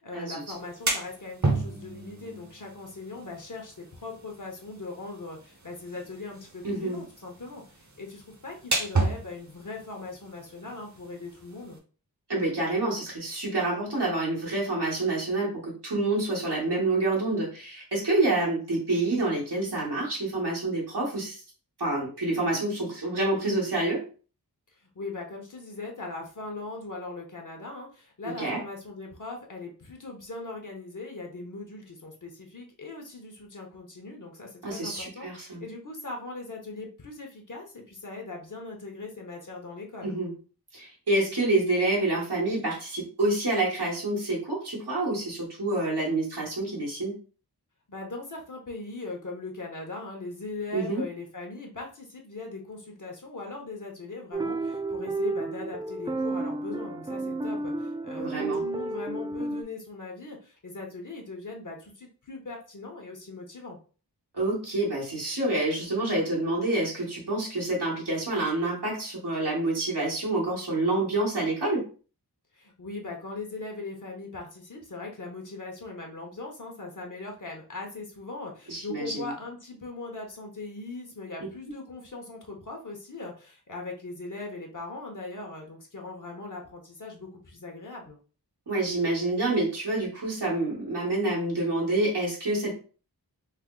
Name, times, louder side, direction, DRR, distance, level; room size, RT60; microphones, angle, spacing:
voice 1, 0.0-11.8 24.7-40.1 47.9-63.8 72.5-88.2, left 3 dB, 50° left, 1 dB, 0.8 m, -40 dB
sound 1, 0.5-11.8, right 3 dB, 45° right, 0.8 m, -34 dB
voice 2, 6.6-7.0 12.3-21.4 21.8-24.0 28.4-28.6 34.6-35.6 40.0-40.3 40.7-47.1 50.7-51.0 58.2-58.6 64.3-71.8 78.7-79.3 88.7-92.7, right 2 dB, 85° right, -5 dB, 1.4 m, -27 dB
sound 2, 54.3-59.6, right 2 dB, 15° right, 0.3 m, -31 dB
3.3 x 2.0 x 3.7 m, 0.37 s
wide cardioid pair, 50°, 39 cm